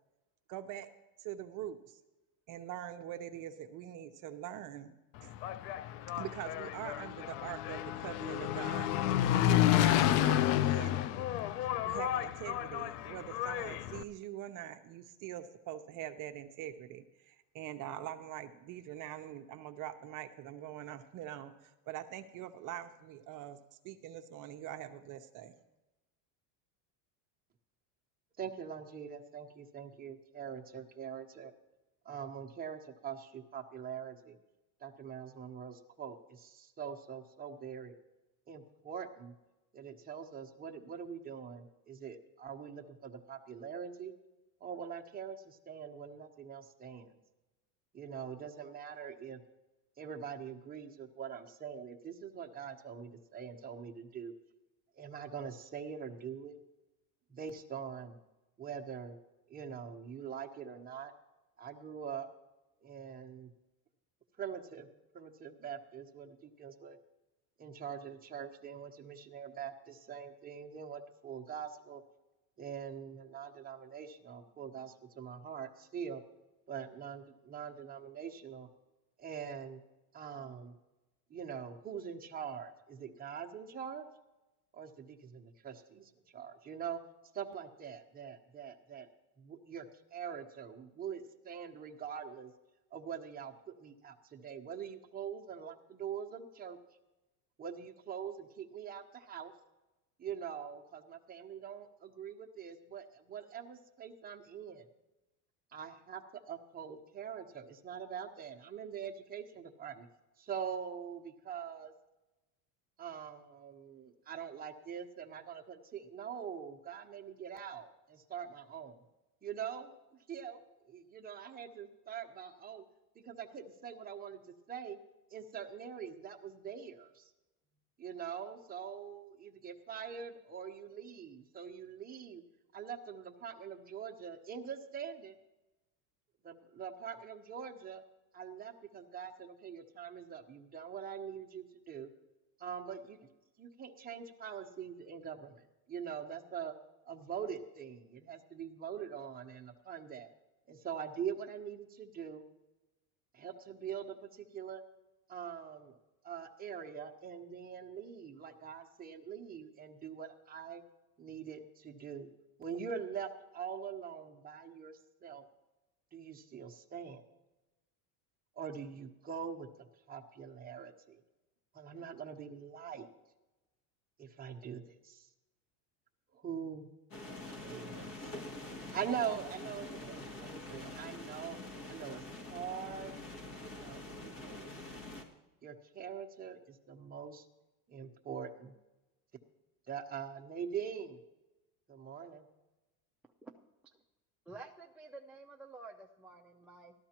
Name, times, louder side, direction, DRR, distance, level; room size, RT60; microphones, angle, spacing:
voice 1, 0.5-0.9 1.2-2.0 2.5-5.3 6.2-8.9 9.3-11.0 11.8-23.6 23.8-25.5, right 12 dB, 40° right, 7 dB, 0.7 m, -43 dB
Engine, 5.2-14.0, left 12 dB, 85° left, 0.7 m, -31 dB
voice 2, 28.4-31.5 32.0-34.4 34.8-37.9 38.5-39.3 39.7-44.1 44.6-47.1 47.9-49.4 50.0-54.3 55.0-56.6 57.3-58.2 58.6-59.2 59.5-61.1 61.6-62.3 62.8-63.5 64.4-64.9 65.1-67.0 67.6-72.0 72.6-76.2 76.7-78.7 79.2-79.8 80.1-80.7 81.3-84.1 84.7-87.0 87.3-89.1 89.4-89.8 90.1-92.5 92.9-96.8 97.6-99.5 100.2-104.9 105.7-110.1 110.4-111.9 113.0-119.0 119.4-120.0 120.3-120.6 120.9-122.8 123.1-124.4 124.7-125.0 125.3-127.3 128.0-132.4 132.7-135.4 136.4-138.0 138.3-142.1 142.6-143.2 143.6-146.7 147.1-150.3 150.7-152.4 153.3-154.8 155.3-156.0 156.2-160.8 161.2-162.3 162.6-165.5 166.1-167.2 168.6-169.7 170.1-171.2 171.7-173.1 174.2-175.3 176.3-176.9 177.4-178.2 178.9-181.6 181.9-182.2 182.5-183.1 183.6-184.8 185.6-187.4 187.9-188.7 189.9-191.2 191.9-192.4, right 7 dB, 20° right, 2 dB, 1.0 m, -43 dB
sound 1, 177.1-185.2, left 2 dB, 45° left, 2.3 m, -46 dB
voice 3, 194.5-197.1, right 3 dB, 5° right, -1 dB, 0.4 m, -51 dB
18.5 x 13.0 x 2.9 m, 1.0 s
supercardioid pair, 140°, 46 cm